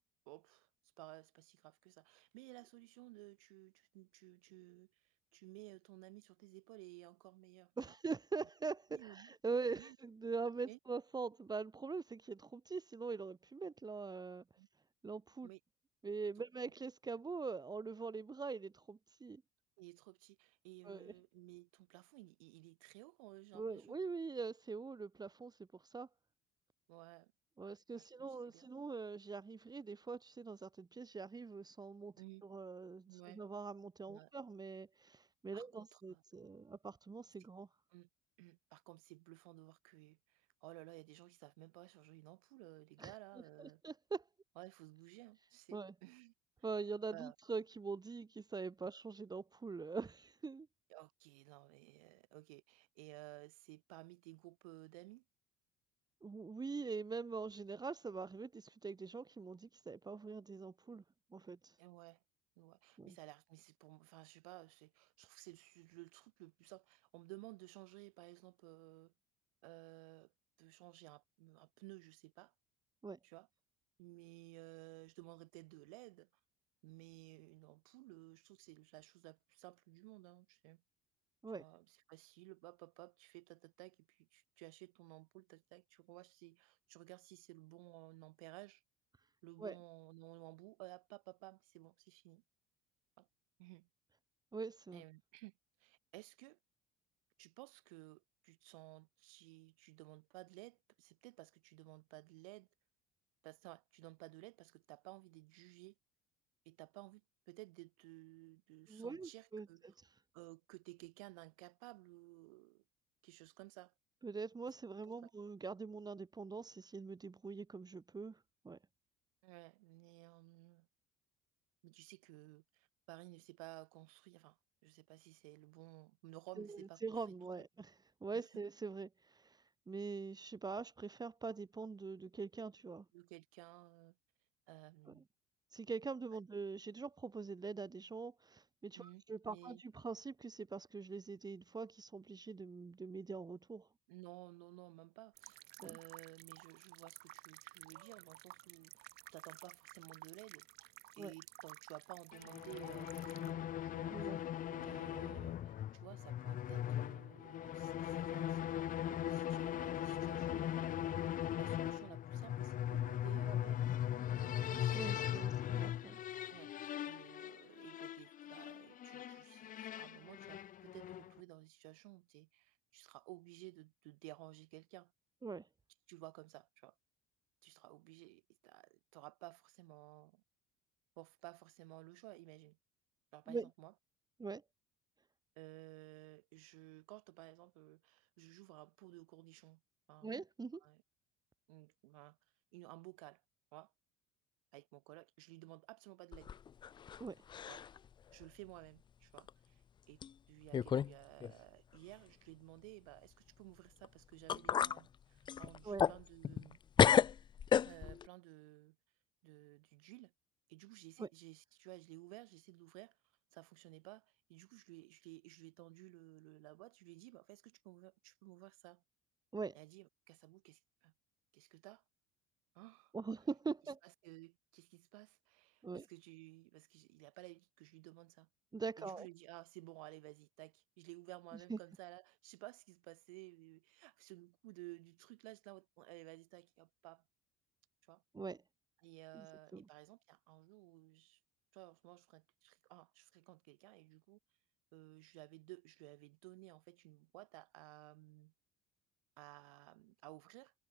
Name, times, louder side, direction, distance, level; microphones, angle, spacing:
voice 1, 0.3-0.7 1.0-4.9 5.3-7.9 8.9-9.3 9.8-10.0 10.6-10.8 14.6-14.7 15.4-15.6 19.8-24.0 26.9-27.3 27.6-28.7 32.2-32.4 33.1-33.4 34.1-34.3 35.5-36.2 37.9-38.1 38.4-43.8 44.6-46.3 47.1-47.3 50.9-55.2 61.8-62.2 62.6-69.1 69.6-70.3 70.6-72.5 73.2-73.5 74.0-76.3 76.8-80.8 81.5-88.8 89.4-92.4 93.2-93.3 93.6-93.9 94.9-95.5 95.8-96.6 97.4-102.7 103.4-105.9 106.7-107.2 107.5-109.9 110.3-112.8 113.2-113.9 115.0-115.3 119.4-120.9 121.8-124.6 124.8-127.7 128.3-128.5 133.1-134.2 134.7-135.2 136.3-136.4 139.0-139.8 144.1-150.7 151.1-163.9 164.3-165.6 166.5-175.1 176.1-176.9 177.6-180.4 181.2-182.8 183.3-183.9 185.6-189.8 190.1-190.3 190.8-191.0 191.7-192.4 192.7-193.4 193.7-193.9 194.7-196.5 197.7-197.9 198.3-199.8 200.1-206.8 207.9-209.0 209.4-210.3 210.7-213.2 213.5-219.0 219.7-221.1 221.5-222.0 222.7-223.1 224.0-228.5 229.0-237.2 238.1-238.2 239.0-241.4 241.7-244.4 244.9-248.5 249.4-250.7, right 24 dB, 90° right, 5.9 m, -56 dB
voice 2, 7.8-14.4 15.0-15.5 16.0-19.4 20.9-21.1 23.5-26.1 27.6-32.1 32.4-37.7 43.0-43.1 43.6-44.2 45.7-45.9 46.6-50.7 56.2-61.0 61.3-61.7 63.0-63.2 73.0-73.2 81.4-81.6 89.6-89.8 94.5-95.0 108.9-109.9 114.2-118.4 118.6-118.8 126.6-127.9 128.2-133.1 135.1-135.2 135.7-143.9 145.8-146.0 151.2-151.3 154.1-154.4 163.5-163.6 164.3-164.4 164.9-166.2 175.4-175.7 183.5-183.7 184.4-184.6 190.2-190.8 197.2-197.4 205.8-206.1 211.2-211.3 219.5-219.8 223.1-224.0 225.8-226.0 228.7-229.3 231.7-231.8 238.3-238.6 239.3-239.5 239.7-239.9, right 4 dB, 25° right, 1.7 m, -44 dB
sound 1, 145.4-153.5, right 18 dB, 70° right, 6.6 m, -55 dB
sound 2, 152.3-171.4, left 11 dB, 50° left, 2.1 m, -40 dB
sound 3, 196.3-197.2 197.5-198.0 198.4-198.5 199.4-199.5 200.2-200.3 200.7-201.1 201.4-201.5 204.0-204.1 204.5-205.0 205.5-206.7 207.0-208.3, left 8 dB, 30° left, 0.4 m, -31 dB
supercardioid pair, 85°, 17 cm